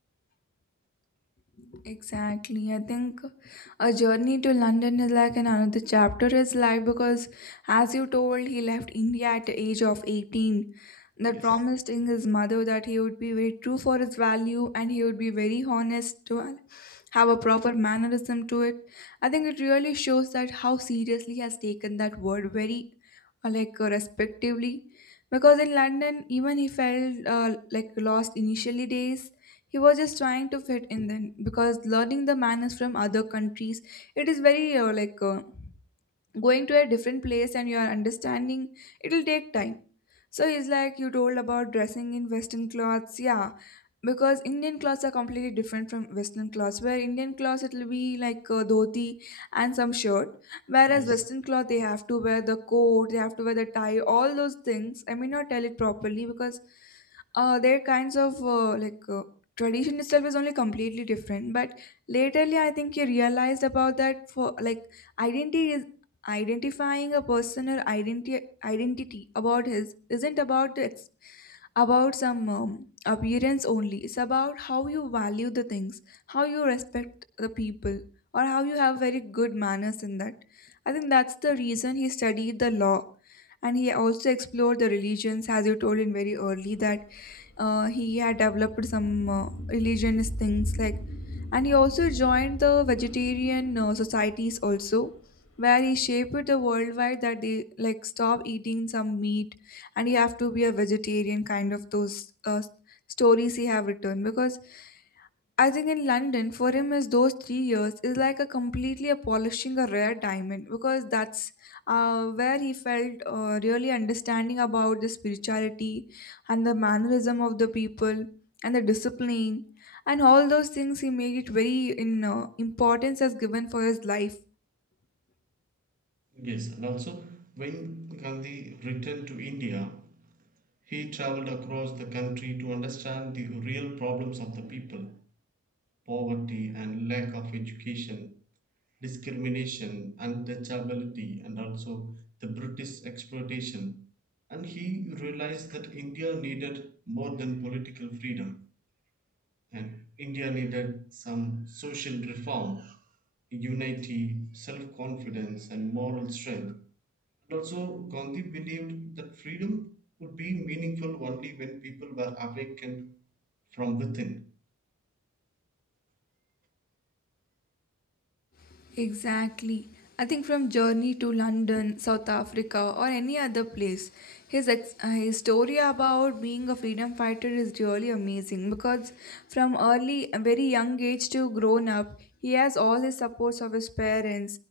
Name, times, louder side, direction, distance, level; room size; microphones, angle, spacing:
voice 1, 1.7-3.1 3.4-22.8 23.4-24.8 25.3-29.2 29.7-35.4 36.3-39.8 40.3-56.6 57.3-59.2 59.6-64.8 65.2-65.8 66.2-70.9 71.2-75.9 76.3-77.0 77.4-78.0 78.3-80.3 80.9-83.0 83.6-90.9 91.5-95.1 95.6-102.7 103.2-104.9 105.6-118.3 118.6-119.6 119.9-124.3 169.0-169.8 170.2-182.0 182.4-184.5, left 3 dB, 40° left, 0.8 m, -26 dB
sound 1, 86.7-95.7, equal, 75° left, 4.4 m, -36 dB
voice 2, 126.4-130.2 130.9-135.2 136.1-138.4 139.0-144.0 144.5-148.6 149.7-153.0 153.5-156.8 157.5-159.9 160.2-163.1 163.7-164.4, right 2 dB, 40° right, 1.1 m, -35 dB
21.0 x 17.5 x 2.9 m
head